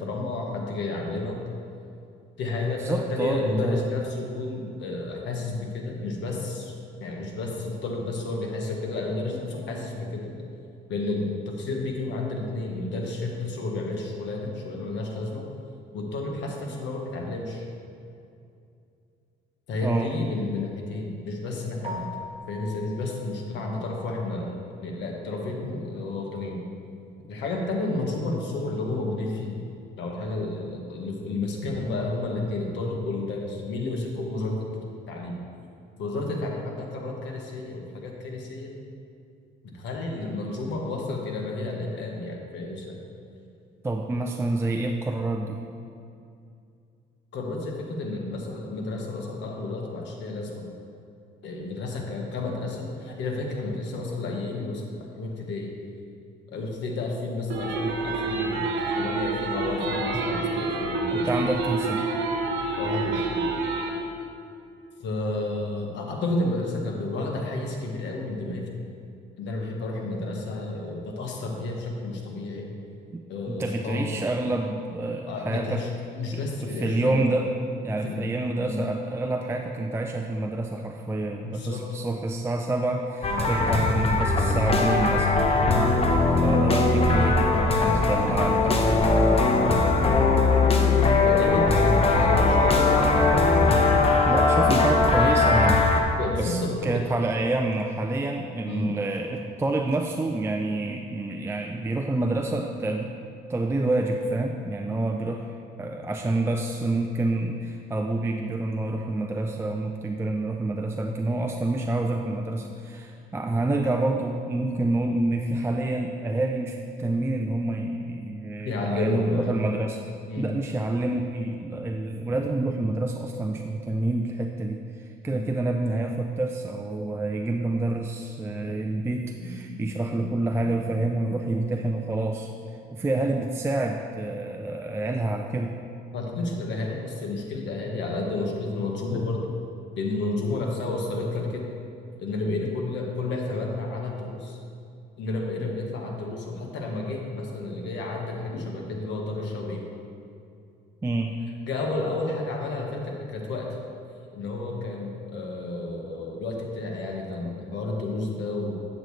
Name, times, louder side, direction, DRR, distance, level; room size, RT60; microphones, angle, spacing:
voice 1, 0.0-1.4 2.4-6.7 7.0-10.4 10.9-11.3 11.6-15.5 15.9-17.6 19.7-22.0 22.5-24.6 24.8-26.6 27.3-29.6 30.0-34.6 35.1-35.4 36.0-38.8 39.6-43.0 47.3-50.7 51.4-55.7 56.5-58.7 58.9-61.3 62.8-63.5 65.0-68.7 69.4-72.7 73.3-74.2 75.3-75.9 76.1-77.3 78.0-78.2 78.6-78.8 81.4-81.8 83.3-83.5 85.6-85.9 91.2-93.5 96.2-97.0 98.7-98.9 118.6-119.6 120.3-120.5 125.2-125.4 129.4-129.8 131.3-131.4 136.1-139.4 140.0-141.7 142.2-144.6 145.2-149.8 151.7-153.8 154.3-158.7, left 2 dB, 80° left, 0 dB, 1.3 m, -31 dB
voice 2, 2.8-3.9 19.8-20.1 43.8-45.6 61.1-62.1 73.1-73.2 73.5-75.8 76.3-77.5 77.8-85.3 86.4-89.0 94.2-95.9 96.3-103.1 103.5-120.0 120.4-132.5 132.9-135.7 151.0-151.4, right 2 dB, 15° right, 2 dB, 0.4 m, -28 dB
Keyboard (musical), 21.8-24.3, left 2 dB, 30° right, 1.1 m, -41 dB
sound 1, 57.5-63.9, right 3 dB, 75° right, 1.1 m, -28 dB
sound 2, 83.2-96.0, left 3 dB, 30° left, 0.9 m, -20 dB
8.3 x 7.7 x 3.2 m, 2.5 s
cardioid pair, 105°, 19 cm